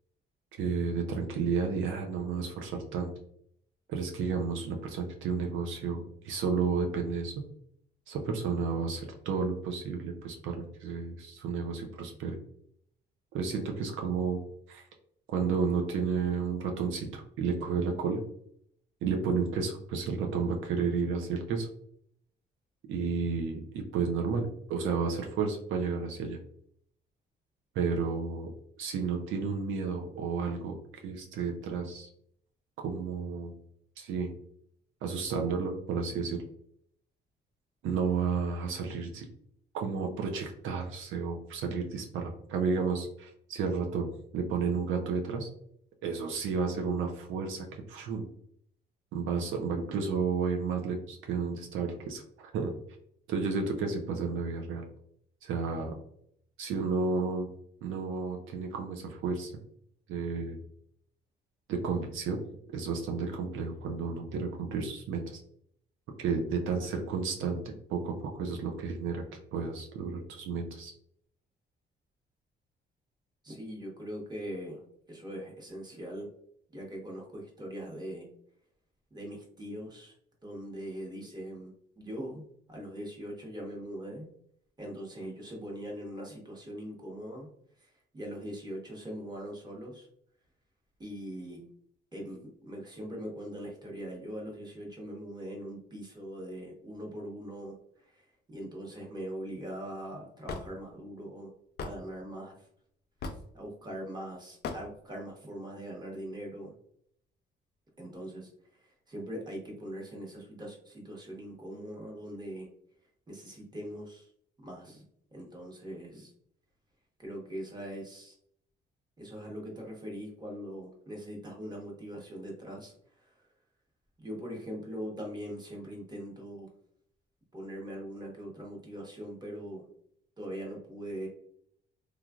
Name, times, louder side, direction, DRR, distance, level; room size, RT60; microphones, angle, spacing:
voice 1, 0.6-3.1 3.9-7.3 8.1-12.4 13.3-14.4 14.7-14.8 15.3-18.2 19.0-21.7 22.9-26.4 27.7-28.5 28.8-32.1 32.8-33.5 34.0-34.3 35.0-36.4 37.8-39.3 39.7-44.1 44.3-45.5 46.0-48.3 49.1-52.7 53.3-54.9 55.4-56.0 56.6-57.5 57.8-59.5 60.1-60.6 61.7-62.4 62.7-65.4 66.2-69.2 69.5-70.9, right 5 dB, 85° right, 2 dB, 0.5 m, -32 dB
voice 2, 73.4-74.8 75.1-76.3 76.7-78.3 79.1-80.1 80.4-84.3 84.8-87.5 87.8-90.1 91.0-91.6 92.1-101.5 101.8-102.7 103.3-106.7 108.0-108.5 108.8-112.7 113.3-114.3 114.6-115.0 115.3-116.3 117.2-118.3 119.2-123.4 124.2-126.7 127.5-129.9 130.4-131.3, equal, 20° right, -1 dB, 1.1 m, -41 dB
Hammer / Wood, 100.5-100.7 101.8-102.0 103.2-103.5 104.6-104.8, left 4 dB, 55° left, 0.4 m, -36 dB
3.1 x 2.3 x 2.3 m, 0.68 s
cardioid pair, 90°, 20 cm